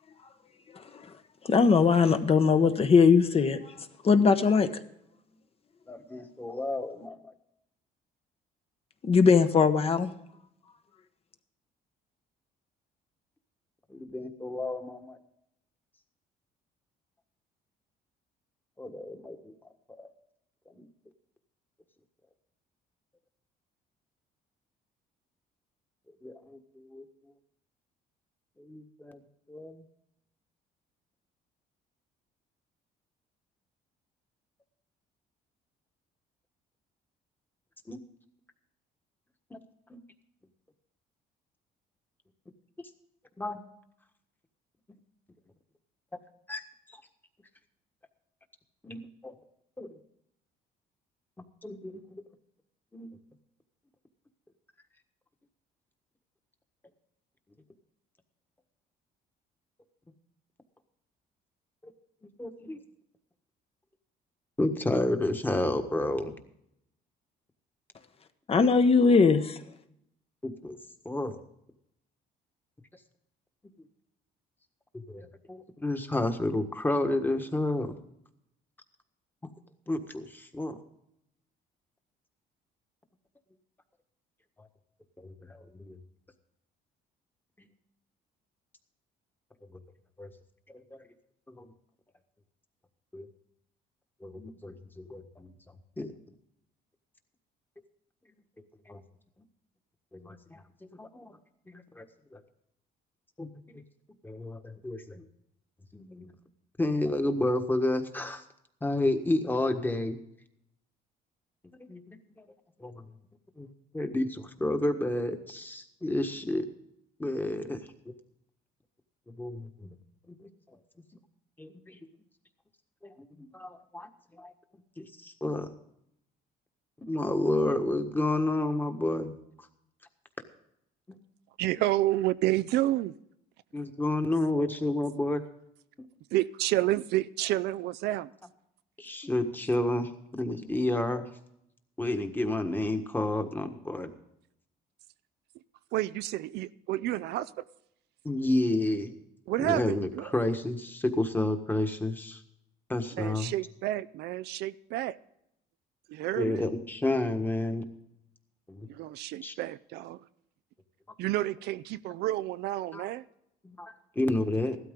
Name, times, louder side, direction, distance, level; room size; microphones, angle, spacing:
voice 1, 0.7-1.1 1.4-3.7 4.0-4.7 9.0-10.1 68.5-69.6, left 5 dB, 35° left, 1.1 m, -21 dB
voice 2, 5.9-7.3 13.9-15.2 18.8-19.7 20.0-20.1 20.7-20.9 26.2-27.0 28.6-29.2 29.5-29.8 37.9-38.0 39.5-39.6 39.9-40.0 42.8-42.9 43.4-43.6 46.5-47.0 48.8-49.3 49.8-49.9 51.4-52.2 52.9-53.2 61.8-61.9 62.4-62.8 64.6-66.3 70.4-70.8 71.0-71.4 74.9-77.9 79.9-80.8 84.6-84.7 85.2-86.0 87.6-87.7 90.2-90.3 90.7-91.1 91.5-91.7 93.1-93.3 94.2-96.1 98.9-99.0 100.1-100.6 100.9-101.4 101.7-102.0 102.3-102.4 103.4-103.8 104.2-105.2 105.9-106.3 106.8-108.4 108.8-110.2 111.8-112.5 112.8-113.0 113.6-116.7 117.2-117.9 119.3-120.0 120.3-120.5 121.6-122.0 123.0-125.7 127.1-129.7 131.1-131.2 133.7-135.4 139.0-141.2 142.0-144.1 148.2-149.1 149.6-152.4 152.9-153.5 156.4-157.9 158.7-158.9 159.4-159.5 162.9-163.1 163.6-164.8, left 1 dB, 10° left, 1.4 m, -31 dB
voice 3, 131.6-133.1 136.3-138.3 145.9-147.6 149.5-150.3 153.2-155.2 156.1-156.6 158.9-160.2 161.2-163.3, right 15 dB, 80° right, 0.5 m, -30 dB
15.5 x 13.0 x 3.8 m
cardioid pair, 110°, 17 cm